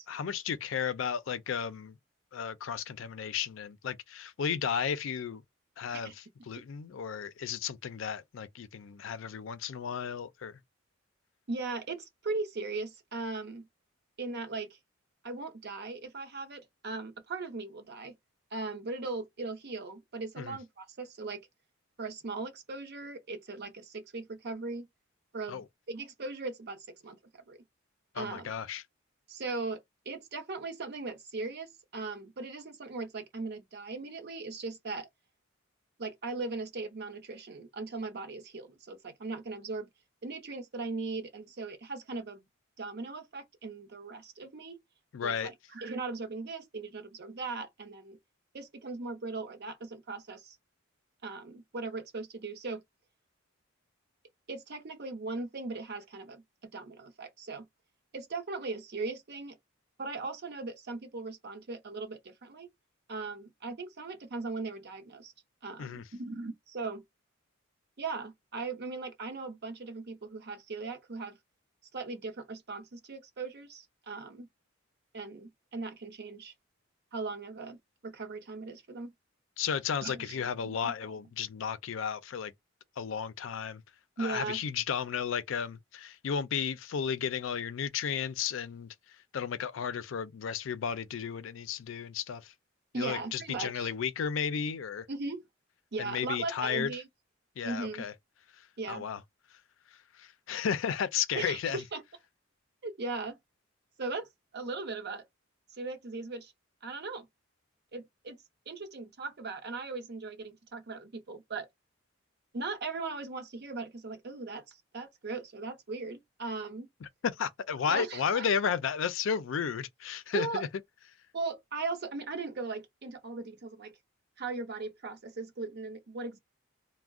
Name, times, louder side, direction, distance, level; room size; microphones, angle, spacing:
voice 1, 0.0-1.9 2.3-5.4 5.8-10.6 20.4-20.6 25.5-25.6 28.1-28.8 45.1-45.5 65.8-66.0 79.6-82.5 83.0-83.8 84.2-88.9 89.3-92.5 92.9-95.1 96.0-96.9 97.6-98.1 98.9-99.2 100.2-101.8 117.0-120.7, left 7 dB, 65° left, 0.4 m, -33 dB
voice 2, 11.5-13.7 14.2-14.8 15.2-18.1 18.5-21.5 22.0-24.9 25.3-27.6 28.2-28.5 29.3-35.1 36.0-39.9 40.2-42.4 42.8-44.8 45.2-48.2 48.5-50.6 51.2-52.8 54.5-57.7 58.1-59.6 60.0-62.7 63.1-65.3 65.6-67.0 68.0-71.4 71.9-74.5 75.1-76.5 77.1-79.1 80.0-80.9 84.2-84.6 92.9-93.9 95.1-95.4 95.9-97.1 97.6-98.0 98.8-99.0 101.3-102.0 102.8-103.4 104.0-105.3 105.8-106.5 106.8-107.3 107.9-108.4 108.7-111.7 112.5-116.9 117.9-118.5 120.3-120.6 121.3-124.0 124.4-126.4, right 3 dB, 55° right, 0.7 m, -38 dB
2.3 x 2.1 x 3.5 m
head